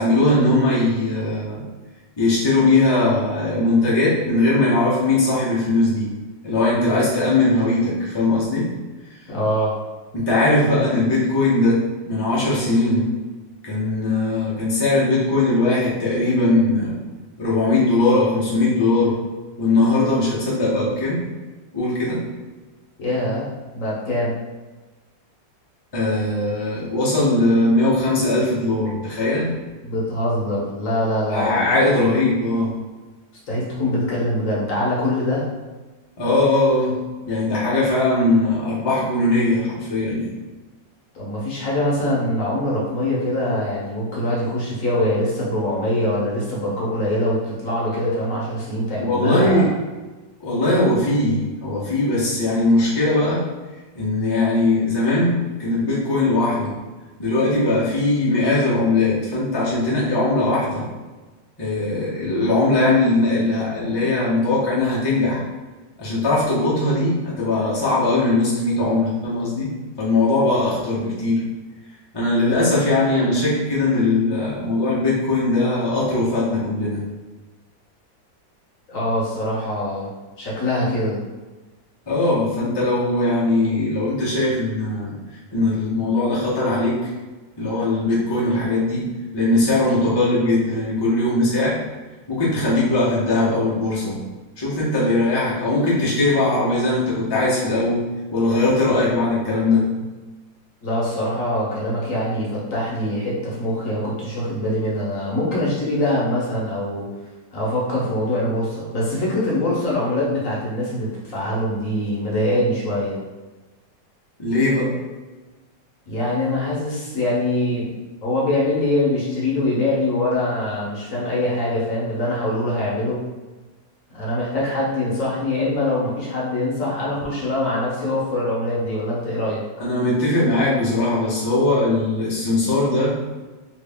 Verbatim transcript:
يعملوها إن هم ي- يشتروا بيها منتجات من غير ما يعرفوا مين صاحب الفلوس دي، اللي هو انت عايز تأمن هويتك، فاهم قصدي؟ اه. انت عارف بقى ان البيتكوين ده من عشر سنين كان كان سعر البيتكوين الواحد تقريبا أربعمية دولار او خمسمية دولار، والنهارده مش هتصدق بقى بكام؟ قول كده. ياه، بقى بكام؟ آه وصل ل مية وخمسة ألف دولار، تخيل. بتهزر؟ لا لا لا لا، عائد مستحيل. رهيب، اه. مستحيل تكون بتكلم بجد على كل ده. اه اه اه يعني ده حاجة فعلا، أرباح جنونية حرفيا يعني. طب ما فيش حاجة مثلا عملة رقمية كده يعني ممكن الواحد يخش فيها وهي لسه بربعمية ولا لسه بأرقام قليلة وتطلع له كده كمان عشر سنين تعمل والله، لها؟ والله هو فيه هو فيه بس يعني المشكلة بقى إن يعني زمان كان البيتكوين لوحده، دلوقتي بقى فيه مئات العملات، فأنت عشان تنقي عملة واحدة، آه، العملة يعني اللي اللي هي متوقع إنها هتنجح، عشان تعرف تلقطها دي هتبقى صعبة أوي من وسط مية عملة، فاهم قصدي؟ فالموضوع بقى أخطر بكتير. أنا للأسف يعني أنا شاكك كده إن ال- موضوع البيتكوين ده قطر وفاتنا كلنا. اه الصراحة شكلها كده. اه فانت لو يعني لو انت شايف ان ان الموضوع ده خطر عليك، اللي هو البيتكوين والحاجات دي، لان سعره متقلب جدا يعني كل يوم بسعر، ممكن تخليك بقى في الذهب او البورصة. شوف انت اللي يريحك، او ممكن تشتري بقى عربية زي ما انت كنت عايز في الاول، ولا غيرت رأيك بعد الكلام ده؟ لا الصراحة كلامك يعني فتح لي حتة في مخي ما كنتش واخد بالي منها. أنا ممكن أشتري ذهب مثلا أو أو أفكر في موضوع البورصة. بس فكرة البورصة العمولات بتاعت الناس اللي بتدفعها لهم دي مضايقاني شوية. ليه بقى؟ يعني أنا حاسس يعني هو بيعمل لي إيه؟ بيشتري لي ويبيع لي وأنا مش فاهم أي حاجة، فاهم اللي أنا هقوله له هيعمله. أنا محتاج حد ينصحني، يا إما لو مفيش حد ينصح أنا أخش بقى مع نفسي أوفر العملات دي. ولا أنت إيه رأيك؟ انا متفق معاك بصراحة، بس هو السمسار ده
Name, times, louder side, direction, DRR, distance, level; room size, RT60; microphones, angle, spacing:
voice 1, 0.0-1.6 2.2-6.1 6.4-8.7 10.1-13.1 13.6-17.0 17.4-19.2 19.6-21.2 21.7-22.2 25.9-29.5 31.3-32.7 36.2-37.0 37.3-40.3 49.0-49.7 50.4-53.4 53.9-56.7 57.2-60.9 61.6-65.4 66.0-69.7 70.0-71.4 72.1-77.0 82.1-85.1 85.5-87.1 87.6-89.1 89.3-91.8 92.3-94.2 94.6-98.0 98.3-99.9 114.4-114.9 129.8-133.1, left 2 dB, 30° left, -7 dB, 0.4 m, -20 dB
voice 2, 9.3-9.7 23.0-23.5 23.7-24.3 29.8-31.7 33.5-35.5 41.1-49.7 78.9-80.1 80.4-81.2 100.8-107.0 107.5-113.2 116.1-117.9 118.2-123.2 124.1-129.6, left 1 dB, 55° left, -5 dB, 1.0 m, -23 dB
3.0 x 2.8 x 3.4 m, 1.2 s
omnidirectional pair, 1.9 m